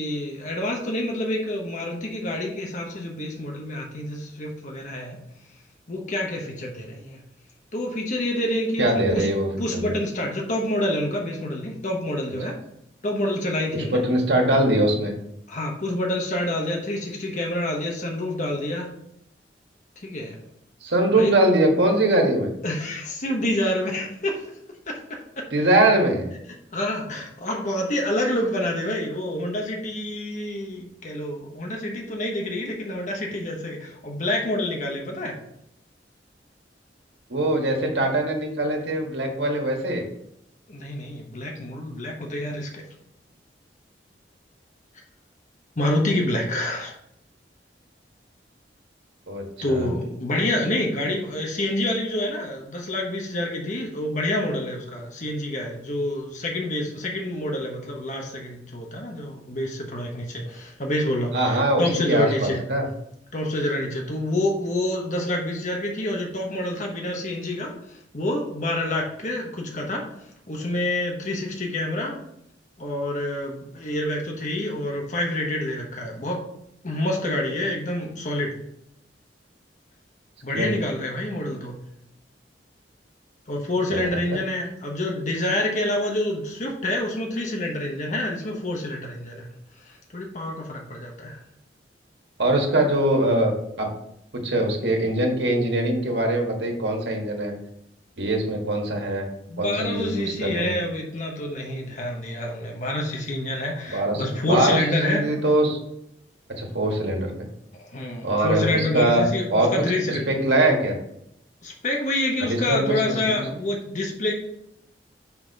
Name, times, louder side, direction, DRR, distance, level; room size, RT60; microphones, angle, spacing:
voice 1, 0.0-5.2 5.9-7.2 7.7-9.3 9.6-12.6 13.0-14.0 15.5-18.9 20.0-20.3 21.1-21.3 22.6-24.4 24.9-25.4 26.7-35.4 40.7-42.9 45.8-46.9 49.6-62.6 63.3-70.1 70.5-72.2 72.8-76.4 76.8-78.5 80.4-81.8 83.5-89.5 90.1-91.4 99.5-105.2 107.9-110.3 111.6-114.3, left 1 dB, 45° left, 0 dB, 1.1 m, -27 dB
voice 2, 8.8-9.9 13.7-15.1 20.8-22.5 25.5-26.3 37.3-40.0 49.3-49.9 61.3-62.8 80.5-80.7 83.9-84.4 92.4-93.5 93.8-93.9 94.4-97.5 98.2-99.3 99.6-100.7 103.9-105.8 106.6-107.5 108.2-109.2 109.5-109.7 110.1-110.9 112.4-113.0 113.4-113.5, right 1 dB, 80° right, 1 dB, 1.5 m, -22 dB
5.6 x 4.3 x 5.3 m, 0.77 s
head